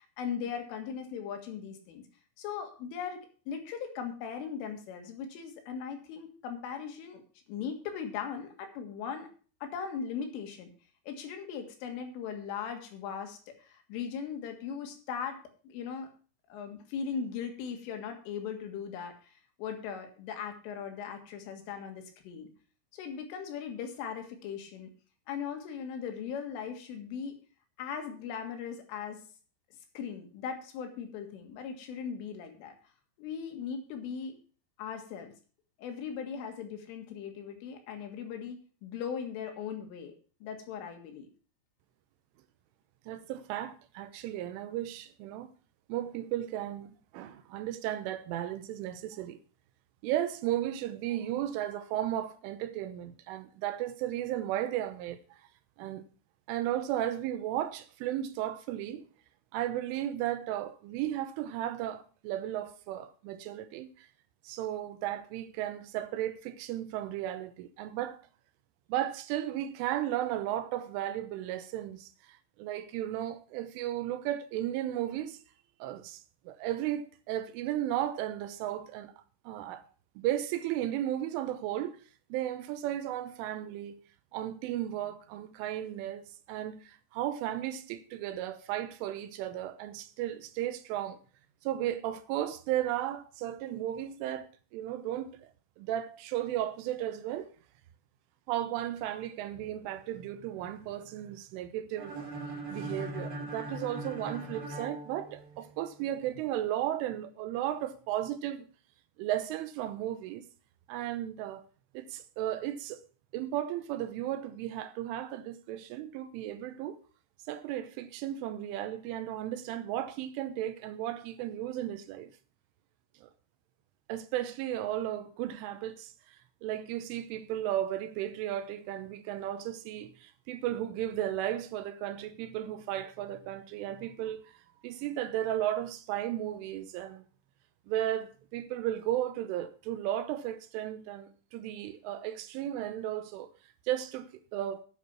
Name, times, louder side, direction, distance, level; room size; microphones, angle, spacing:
voice 1, 0.0-2.0 2.4-7.2 7.5-9.3 9.6-10.7 11.1-16.1 16.5-19.1 19.6-22.5 22.9-24.9 25.3-27.4 27.8-29.2 30.0-32.8 33.2-34.3 34.8-35.3 35.8-40.1 40.4-41.3, left 7 dB, 80° left, 4.3 m, -39 dB
voice 2, 43.1-45.5 45.9-49.4 50.0-55.2 55.8-56.0 56.5-59.0 59.5-64.1 64.4-68.2 68.9-75.4 75.8-79.1 79.5-79.8 80.2-82.0 82.3-84.0 84.3-91.2 91.6-95.5 95.8-97.5 98.5-108.7 109.2-110.4 110.9-111.6 111.9-113.0 113.3-117.0 117.5-122.3 123.2-123.3 124.1-126.4 126.6-134.5 134.8-137.2 137.9-143.5 143.9-144.8, right 12 dB, 85° right, 3.3 m, -35 dB
sound 1, 102.0-105.9, right 1 dB, 30° right, 2.1 m, -40 dB
9.5 x 8.7 x 5.7 m
omnidirectional pair, 5.7 m